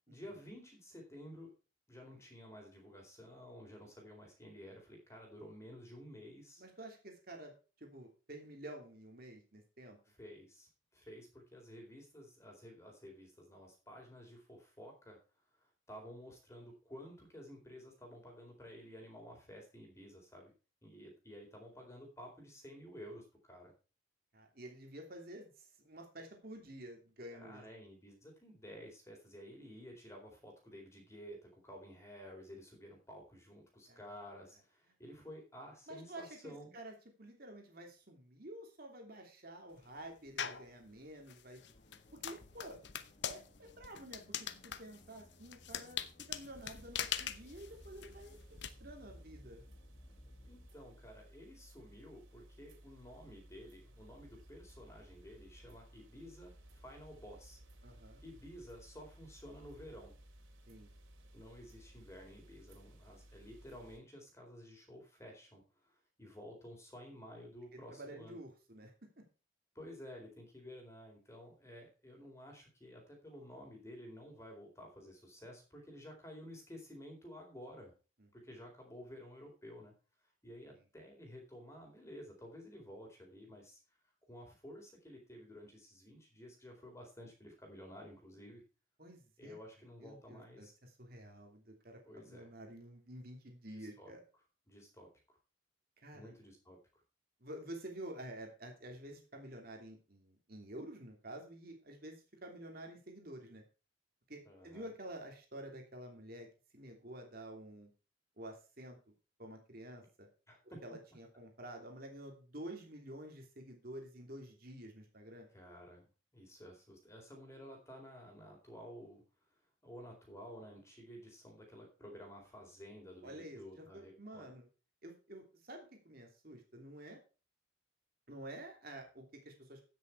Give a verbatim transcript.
Dia vinte de setembro, já não tinha mais a divulgação, já não sabiam mais quem ele era. Eu falei: "Cara, durou menos de um mês". Mas tu acha que esse cara, tipo, fez milhão em um mês, nesse tempo? Fez. Fez porque as revistas as re as revistas não, as páginas de fofoca estavam mostrando quanto que as empresas estavam pagando pra ele ir animar uma festa em Ibiza, sabe. E e aí estavam pagando papo de cem mil euros para o cara. Ah, e ele devia fazer s uma festa por dia, ganhando Cara, isso. é, em Ibiza tem dez festas, e aí ele ia, tirava foto com o David Guetta, com o Calvin Harris, ele subia no palco junto com os caras. Caraca. Ele foi a Mas tu acha que esse sensação. cara, tipo, literalmente vai sumir ou só vai baixar o hype, ele vai ganhar menos, vai porque, pô, é é brabo, né, porque se tu pensar assim, o cara fica milionário da noite para o dia e depois ele vai frustrando a vida. Então, cara, ele sumiu porque o nome dele, o nome do personagem dele chama Ibiza Final Boss. Aham. Ibiza só funciona no verão. Sim. Não existe inverno em Ibiza, não as é literalmente as casas de show fecham e voltam só em maio do Ele próximo trabalha de ano. urso, né. Pois é, ele tem que hibernar, então, eh, eu não acho que até pelo nome dele, ele não vai voltar a fazer sucesso, porque ele já caiu no esquecimento agora, porque Uhum. já acabou o verão europeu, né. E aí Sim. até ele retomar, beleza, talvez ele volte ali, mas com a força que ele teve durante esses vinte dias, que já foi o bastante pra ele ficar milionário inclusive, Pois é, eu acho que não meu volta Deus, deve mais. ser surreal do cara ficar Pois é. milionário em em vinte dias, cara. Distópico, distópico, Cara, muito distópico. vo você viu, eh eh, a às vezes ficar milionário em em em euros, no caso, e às vezes ficar milionário em seguidores, né. Porque você viu Aham. aquela a história daquela mulher que se negou a dar um o assento pra uma criança, porque ela tinha comprado a mulher ganhou dois milhões de seguidores em dois dias no Instagram? Cara, isso é assust essa mulher ela tá na na atual ou na atual ou na antiga edição daquela programa A Fazenda do Olha isso, do já da foi Record. mano, eu eu sabe o que que me assusta? Não é não é, ah, o que que as pessoas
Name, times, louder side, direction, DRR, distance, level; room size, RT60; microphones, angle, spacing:
voice 1, 0.1-1.5 1.9-6.6 10.1-15.2 15.5-20.5 20.8-23.7 27.3-36.7 50.4-57.6 58.2-60.1 61.3-68.4 69.7-77.9 78.3-79.9 80.4-83.8 84.3-88.6 89.4-90.7 92.1-92.5 93.7-94.1 94.7-95.4 96.1-96.8 104.5-104.9 110.5-110.8 115.5-119.2 119.8-124.5, equal, 15° left, 1 dB, 4.2 m, -53 dB
voice 2, 6.6-10.0 24.3-27.6 33.9-34.0 35.9-41.6 42.1-42.8 43.3-46.0 46.3-49.6 57.8-58.2 60.7-60.9 66.2-66.3 67.9-68.9 89.0-89.6 90.0-90.7 91.0-94.2 96.0-96.3 97.4-103.6 104.3-106.5 106.7-107.9 108.4-109.0 109.4-110.3 110.8-115.5 123.2-124.6 125.0-127.2 128.3-129.8, right 1 dB, 45° right, 2 dB, 2.8 m, -50 dB
sound 1, 40.4-40.7 41.3-48.7, left 9 dB, 60° left, 0.9 m, -42 dB
sound 2, 41.6-50.7, equal, 35° left, 1.4 m, -61 dB
sound 3, 46.5-64.0, right 1 dB, 85° right, 2.8 m, -59 dB
15.5 x 6.8 x 4.6 m, 0.34 s
head